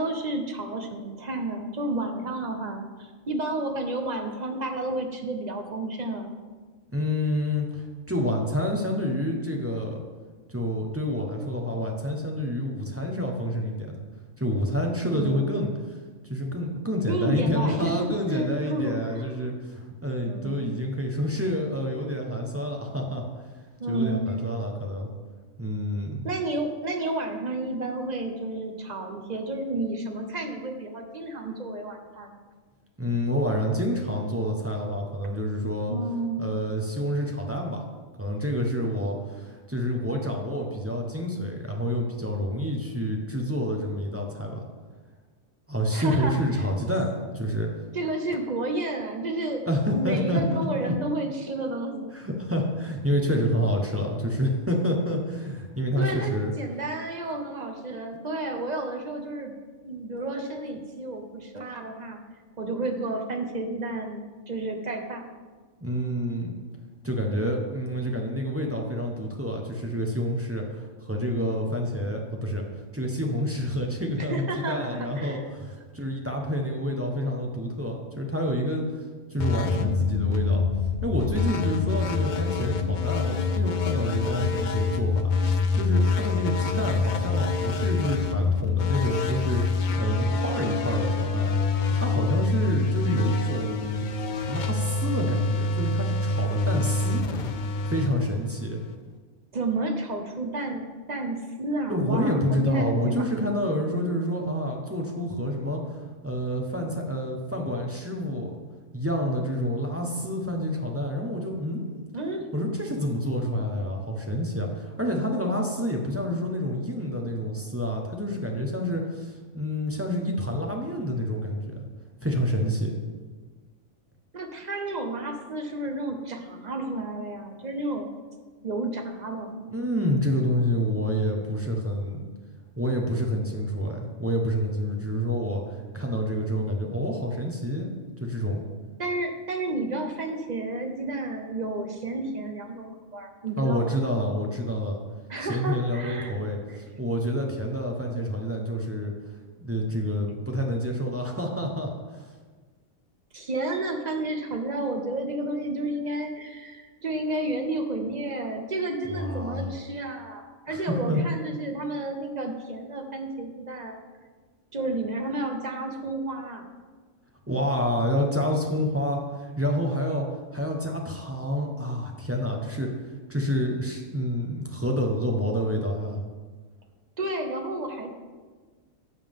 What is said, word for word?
都是炒什么菜呢？就是晚上的话，一般我感觉晚餐大家都会吃的比较丰盛了。嗯，就晚餐相对于这个，就对于我来说的话，晚餐相对于午餐是要丰盛一点的。就午餐吃的就会更，就是更更简单一点吧，更简单。更简单一点，就是呃，都已经可以说是呃有点寒酸了，哈哈，就有点寒酸嗯，了，可能，嗯。那你那你晚上一般会就是炒一些，就是你什么菜你会比较经常作为晚餐？嗯，我晚上经常做的菜的话，可能就是说，嗯呃，西红柿炒蛋吧，可能这个是我，就是我掌握比较精髓，然后又比较容易去制作的这么一道菜吧。啊，西红柿炒鸡蛋，就是，这个是国宴啊，这是每一个中国人都会吃的东西。因为确实很好吃了，就是因为它对，它确实，简单又很好吃。对，我有的时候就是，嗯比如说生理期我不吃辣的话，我就会做番茄鸡蛋，就是盖饭。嗯，就感觉，嗯，就感觉那个味道非常独特啊，就是这个西红柿和这个番茄，呃，不是这个西红柿和这个鸡蛋，然后就是一搭配，那个味道非常的独特，就是它有一个就是完全自己的味道。哎，我最近就是说到这个番茄炒蛋，我最近又看到了一个很神奇的做法，就是它的那个鸡蛋好像不是就是传统的那种，就是呃一块儿一块儿的炒蛋，它好像是就是有一种拉丝的感觉，就是它是炒的蛋丝，非常神奇。怎么炒出蛋蛋丝啊？我也哇，我不知道，我就是太不知道。看到有人说，就是说啊，做出和什么呃饭菜呃饭馆师傅一样的这种拉丝番茄炒蛋，然后我就嗯，我说嗯，这是怎么做出来的呀？好神奇啊！而且它那个拉丝也不像是说那种硬的那种丝啊，它就是感觉像是嗯像是一团拉面的那种感觉，非常神奇。那它那种拉丝是不是那种炸出来的呀？就是那种油炸的。嗯，这个东西我也不是很，我也不是很清楚哎，我也不是很清楚，只是说我看到这个之后感觉哦，好神奇，就这种。但是但是你知道番茄鸡蛋有咸甜两种口味儿，你啊，我知知道吗？道了，我知道了，咸甜两种口味，我觉得甜的番茄炒鸡蛋就是呃这个不太能接受的，哈哈哈。甜的番茄炒鸡蛋，我觉得这个东西就是应该就应该原地毁灭，这个真的怎么哇，吃啊？而且我看就是他们那个甜的番茄鸡蛋，就是里面他们要加葱花。哇，要加葱花，然后还要还要加糖啊！天哪，这是这是是嗯何等恶魔的味道呀！对，然后我还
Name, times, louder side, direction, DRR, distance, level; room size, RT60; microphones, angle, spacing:
voice 1, 0.0-6.3 15.1-15.6 17.1-19.3 20.2-20.7 23.8-24.2 26.2-32.3 35.9-36.4 45.9-46.4 47.9-49.6 49.9-52.2 56.0-59.5 59.8-62.2 62.6-65.3 74.2-75.4 84.2-84.6 99.5-100.8 101.1-103.3 112.1-112.5 124.3-128.1 128.6-129.6 139.0-144.0 145.3-146.4 146.7-146.8 153.3-164.0 164.7-166.7 177.2-178.1, right 2 dB, 35° right, 4 dB, 1.0 m, -31 dB
voice 2, 6.9-10.0 10.5-14.0 14.4-15.7 16.2-23.2 23.9-25.1 25.6-26.3 33.0-35.9 36.4-37.8 38.2-44.6 45.7-47.7 49.6-50.9 52.1-56.5 65.8-66.5 67.0-72.6 72.9-79.0 79.3-80.6 81.0-85.3 85.7-89.6 90.0-91.5 91.9-94.1 94.5-97.2 97.8-98.8 101.9-108.6 108.9-111.9 112.5-121.8 122.2-123.0 129.7-132.3 132.8-137.9 138.2-138.6 143.6-145.0 145.4-149.1 149.6-152.3 159.1-159.6 160.7-161.2 167.5-170.3 170.5-172.9 173.3-176.2, equal, 10° right, 0 dB, 1.1 m, -28 dB
sound 1, 79.4-98.9, left 3 dB, 50° left, 0.6 m, -26 dB
12.5 x 7.4 x 3.7 m, 1.4 s
omnidirectional pair, 1.4 m